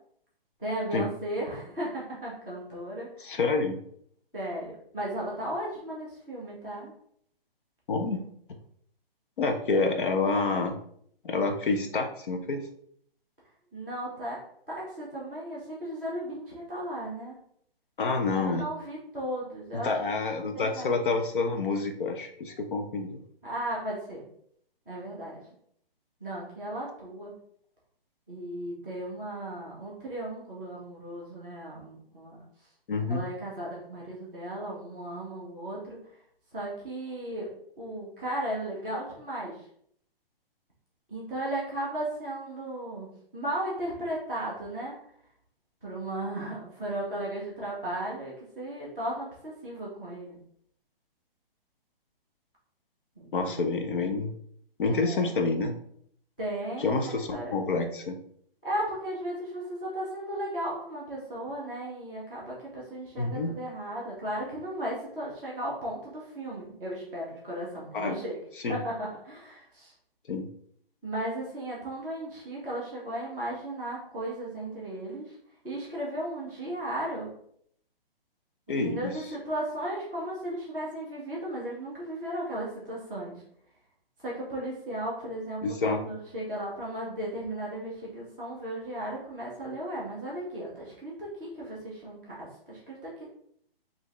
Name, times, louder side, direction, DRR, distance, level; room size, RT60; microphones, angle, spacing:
voice 1, 0.6-3.2 4.3-6.9 13.7-14.4 14.7-17.3 18.3-19.9 20.5-21.2 23.4-24.3 24.9-25.4 26.2-27.3 28.3-32.4 33.1-36.0 36.5-37.5 37.8-39.6 41.1-43.1 43.3-44.9 45.8-50.4 53.2-53.6 54.9-55.4 56.4-57.5 58.6-68.4 68.7-69.9 71.0-75.3 75.6-77.3 78.7-83.4 84.2-93.3, right 1 dB, 5° left, -14 dB, 0.5 m, -35 dB
voice 2, 3.2-3.8 7.9-8.2 9.4-10.8 11.2-12.6 18.0-18.7 19.8-23.2 32.9-33.2 53.3-54.3 54.8-55.8 56.8-58.2 63.2-63.5 67.9-68.2 68.6-68.8 70.3-70.5 78.7-79.1 85.6-86.0, left 3 dB, 60° left, 5 dB, 0.9 m, -28 dB
5.6 x 2.7 x 3.2 m, 0.66 s
hypercardioid pair, 170°, 29 cm